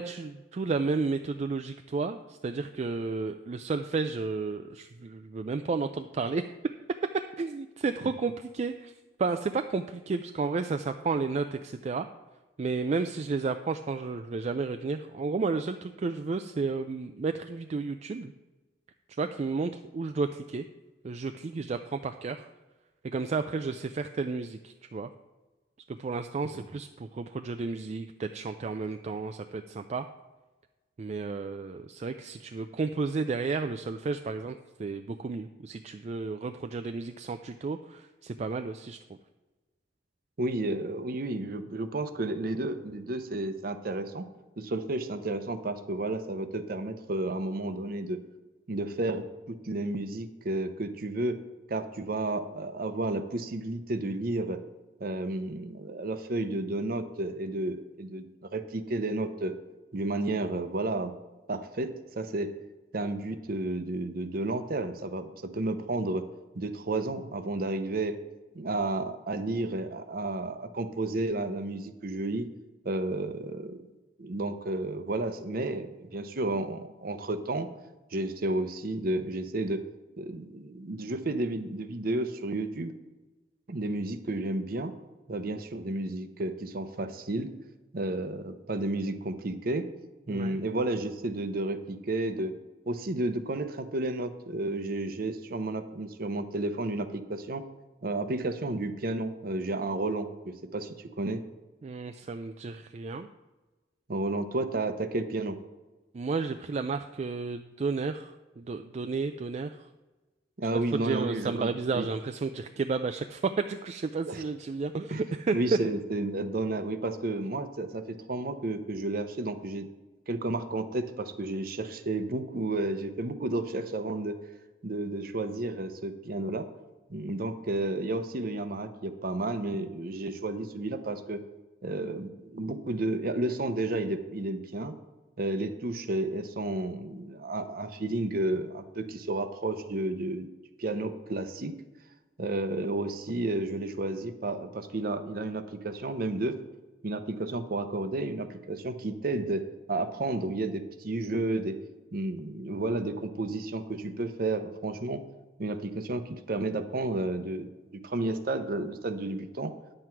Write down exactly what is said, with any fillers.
suis du tout la même méthodologie que toi, c'est-à-dire que le solfège, je, je veux même pas en entendre parler. C'est trop compliqué. Enfin, c'est pas compliqué, parce qu'en vrai, ça s'apprend les notes, et cetera. Mais même si je les apprends, je pense que je vais jamais retenir. En gros, moi, le seul truc que je veux, c'est euh, mettre une vidéo YouTube, tu vois, qui me montre où je dois cliquer. Je clique et je l'apprends par cœur. Et comme ça, après, je sais faire telle musique, tu vois. Parce que pour l'instant, c'est plus pour reproduire des musiques, peut-être chanter en même temps, ça peut être sympa. Mais euh, c'est vrai que si tu veux composer derrière, le solfège, par exemple, c'est beaucoup mieux. Ou si tu veux reproduire des musiques sans tuto, c'est pas mal aussi, je trouve. Oui, euh, oui, oui, je, je pense que les deux, les deux c'est c'est intéressant. Le solfège, c'est intéressant parce que voilà, ça va te permettre euh, à un moment donné de, de faire toutes les musiques euh, que tu veux, car tu vas euh, avoir la possibilité de lire euh, la feuille de, de notes et de, et de répliquer les notes d'une manière euh, voilà, parfaite. Ça, c'est c'est un but euh, de, de, de long terme. Ça va, ça peut me prendre deux, trois ans avant d'arriver à, à lire, et à, à composer la, la musique que je lis. Euh, donc euh, voilà, mais bien sûr, en- entre-temps, j'essaie aussi de, j'essaie de, de- je fais des, vid- des vidéos sur YouTube, des musiques que j'aime bien, euh, bien sûr des musiques euh, qui sont faciles, euh, pas des musiques compliquées. Ouais. Hum, Et voilà, j'essaie de, de répliquer, de, aussi de, de connaître un peu les notes. Euh, j'ai, j'ai sur mon, app- sur mon téléphone une application, euh, application du piano. Euh, j'ai un Roland, je sais pas si tu connais. Hum, ça me dit rien. Roland, toi, t'as, t'as quel piano? Moi, j'ai pris la marque euh, Donner. Do- Donner, Donner. Je sais Ah pas oui, trop non, dire, non, euh, oui, ça je me paraît vois. bizarre, j'ai Oui. l'impression de dire kebab à chaque fois, du coup, je sais pas si je dis bien. Oui, c'est c'est Donner. Oui, parce que moi, ça, ça fait trois mois que, que je l'ai acheté, donc j'ai quelques marques en tête parce que j'ai cherché beaucoup, euh, j'ai fait beaucoup de recherches avant de, de, de choisir euh, ce piano-là. Donc, euh, il y a aussi le Yamaha qui est pas mal, mais j'ai choisi celui-là parce que euh, beaucoup de, le son déjà, il est, il est bien. Euh, les touches, elles elles sont un, un feeling euh, un peu qui se rapproche de- de- du piano classique. Euh, aussi, euh, je l'ai choisi par- parce qu'il a, il a une application, même deux, une application pour accorder, une application qui t'aide à apprendre, où il y a des petits jeux, des, hum, voilà, des compositions que tu peux faire. Franchement, une application qui te permet d'apprendre euh, de- du premier stade, le stade de débutant,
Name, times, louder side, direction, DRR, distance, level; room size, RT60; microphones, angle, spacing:
voice 1, 0.0-6.7 7.1-8.9 9.2-12.1 12.6-18.3 19.2-20.7 21.0-22.5 23.0-25.1 25.9-30.1 31.0-39.0 90.3-90.6 101.8-103.3 106.1-109.9 110.9-115.8, right 4 dB, 40° right, 7 dB, 0.3 m, -32 dB
voice 2, 40.4-44.3 44.6-48.2 48.7-51.4 51.7-54.6 55.0-59.5 59.9-61.1 61.5-62.5 62.9-66.3 66.5-68.2 68.5-72.5 72.8-73.9 74.2-77.7 78.1-79.8 80.2-82.9 83.7-84.9 85.3-87.5 87.9-89.9 90.3-92.5 92.9-97.6 98.0-101.4 104.1-105.6 110.6-112.1 114.3-114.4 115.1-115.2 115.5-119.9 120.3-124.4 124.8-126.7 127.1-131.4 131.8-134.9 135.4-140.5 140.8-141.7 142.4-146.6 147.0-151.8 152.1-155.2 155.6-157.7 158.0-159.7, right 2 dB, 55° right, 10 dB, 0.7 m, -32 dB
9.8 x 7.6 x 4.5 m, 1.2 s
head